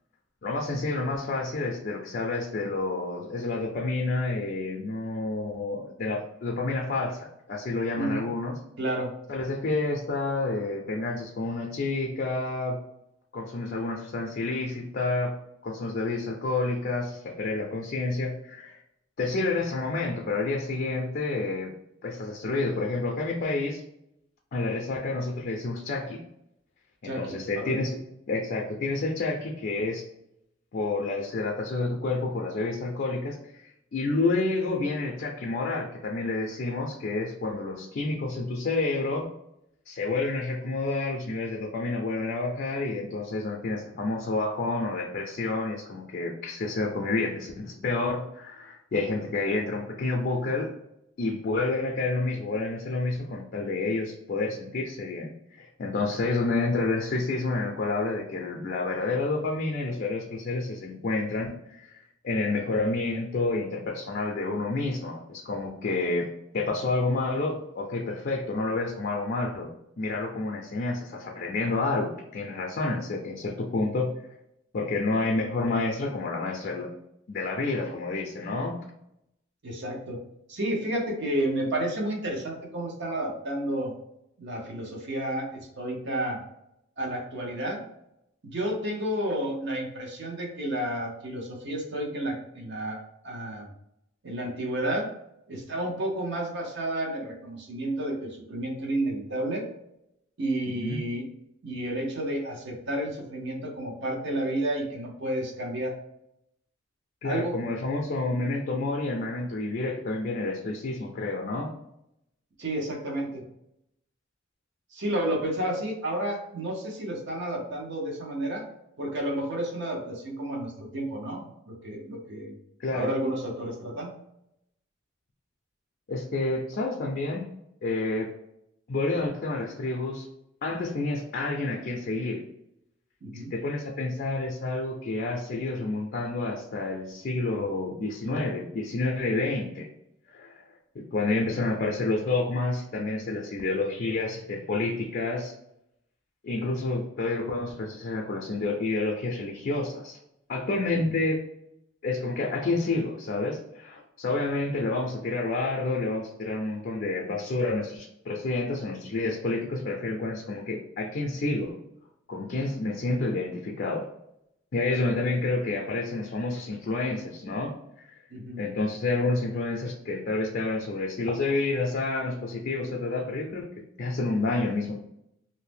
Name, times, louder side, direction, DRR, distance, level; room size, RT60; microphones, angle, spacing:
voice 1, 0.4-8.6 9.3-12.8 13.3-15.4 15.6-18.8 19.2-21.7 22.0-23.8 24.5-26.2 27.0-28.0 28.3-30.0 30.7-39.3 39.9-50.7 51.2-66.3 66.5-69.7 70.0-74.3 74.7-76.9 77.3-78.8 100.8-101.0 107.2-111.7 122.8-123.1 126.1-127.5 127.8-128.3 128.9-130.3 130.6-132.4 133.3-139.9 140.3-140.6 141.0-145.5 146.4-150.2 150.5-151.4 152.0-161.8 162.3-164.1 164.7-167.7 168.6-173.7 174.0-174.9, left 3 dB, 50° left, -1 dB, 0.4 m, -29 dB
voice 2, 8.8-9.1 27.0-27.9 79.6-80.2 80.5-83.9 84.4-86.4 87.0-87.8 88.4-93.7 94.2-95.1 95.5-99.7 100.4-101.2 101.6-105.9 107.2-107.6 112.6-113.4 114.9-118.6 119.0-122.5 122.9-124.1 133.2-133.5 168.3-168.7, right 1 dB, 60° right, 0 dB, 0.8 m, -31 dB
2.6 x 2.1 x 3.3 m, 0.80 s
head